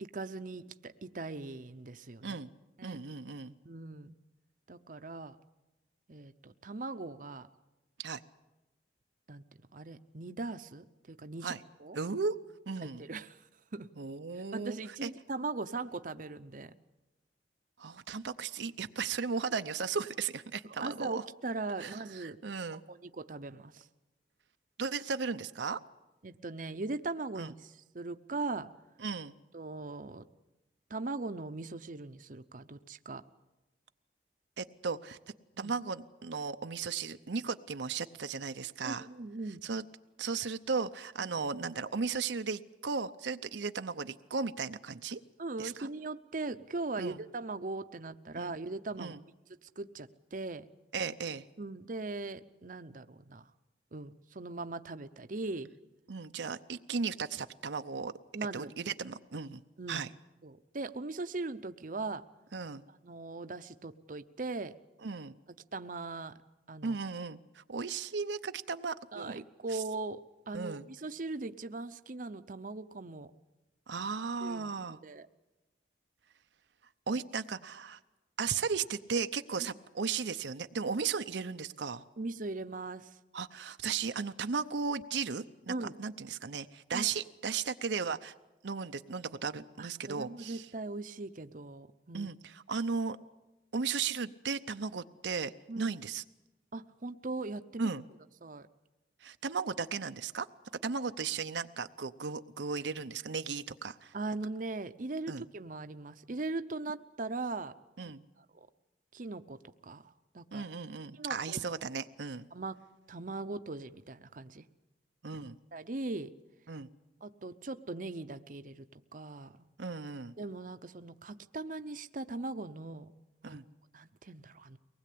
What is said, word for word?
行かずに行きたいたいんですようんね。うんうんうん。だから、えっと、卵が、はい。なんていうの、あれ、にダースっていうか20はい。う個う入ってる。ん。お私、ー。1日え、卵さんこ食べるんで、あ、タンパク質いい、やっぱりそれもお肌に良さそうですよね、卵。朝起きたら、まずうん。卵にこ食べます。どうやって食べるんですか？えっとね、ゆで卵にうん。するか、うん。と、卵のお味噌汁にするか、どっちか。えっと、た卵のお味噌汁、にこって今おっしゃってたじゃないですうんうか。んうん。そう、そうすると、あの、なんだろう、お味噌汁でいっこ、それとゆで卵でいっこみたいな感じうんうん、日ですか？によって、今日はゆでうん、卵ってなったら、うん、ゆで卵うん。みっつ作っちゃって、ええ、ええ。うん、で、なんだろうな。うん、そのまま食べたり、うん、じゃあ、一気にふたつ食べ、卵を、えっと、まず、ゆで卵、うん、うん。はい。そうで、お味噌汁の時は、うん、あの、お出汁取っといて、うん、かきたま、あうん、うの、ん、うん。美味しいね、かきたま。うん、最高、あの、お味うん。噌汁で一番好きなの卵かも。汁の中ああ、で。おい、なんか、あっさりしてて結構さ、美味しいですよね。でもお味噌入れるんですか？お味噌入れます。あ、私、あの、卵汁なんか、うん。なんていうんですかね。だうん。し、だしだけでは飲むんで、飲んだことあるんであ、それすけど、も絶対美味しいけど。うん。うん。あの、お味噌汁で卵ってうん。ないんです。あ、本当やってみてくうん。ださい。卵だけなんですか？なんか卵と一緒になんかこう具、具を入れるんですか？ネギとか。あのね、入れるうん。時もあります。入れるとなったら、うん。あのキノコとか、だうんうんから、キうん。あ、合いノコそうだね。うん。たま、卵とじみたいな感じ。うん。入れたり、うん。あとちょっとネギだけ入れるとか、うんうん。でもなんかそのかきたまにした卵の、あの、うん。なんて言うんだろう、あの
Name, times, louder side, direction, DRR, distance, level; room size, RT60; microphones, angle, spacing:
voice 1, 0.0-2.4 2.8-3.0 3.6-4.1 4.7-5.4 6.1-7.5 9.3-9.4 9.7-11.5 11.8-12.0 12.8-13.4 13.7-13.9 14.5-16.7 20.8-22.4 22.7-23.9 26.2-28.7 29.5-30.2 30.9-33.2 35.6-35.7 38.8-39.6 41.2-41.3 45.4-49.2 49.6-50.6 51.6-53.5 53.9-55.7 58.3-58.7 59.8-60.0 60.4-62.3 62.9-64.7 65.7-66.3 66.7-67.0 69.1-73.3 73.9-74.0 74.4-75.3 79.7-79.8 82.2-83.2 85.7-85.9 86.9-87.1 89.8-92.3 95.7-95.9 96.7-97.9 98.4-98.7 104.1-107.7 108.4-108.7 109.1-110.7 111.1-111.6 112.5-112.8 113.1-114.6 115.7-116.3 117.2-118.8 119.1-119.5 120.4-123.1 123.4-123.6 123.9-124.8, right 3 dB, 50° right, 10 dB, 0.8 m, -40 dB
voice 2, 2.8-3.5 8.0-8.2 11.4-11.6 11.9-12.4 12.7-13.0 14.0-15.1 17.8-21.2 21.8-22.8 24.8-25.8 27.4-27.5 29.0-29.3 34.6-35.2 35.6-39.1 39.6-39.8 40.2-45.2 45.6-45.9 47.0-47.2 48.4-48.5 49.0-49.2 50.9-51.4 56.1-58.1 58.5-59.6 59.9-60.1 62.5-62.8 65.0-65.3 66.8-69.4 69.7-69.8 70.5-70.9 73.9-75.0 77.1-78.0 78.4-82.1 83.3-88.3 88.6-90.7 92.1-93.2 93.7-96.2 97.8-98.0 99.2-100.5 100.8-104.1 105.3-105.4 108.0-108.2 110.5-112.5 115.2-115.6 116.7-116.9 119.8-120.3 123.4-123.6, right 5 dB, 80° right, 9 dB, 0.7 m, -36 dB
23.5 x 19.5 x 8.5 m, 1.0 s
head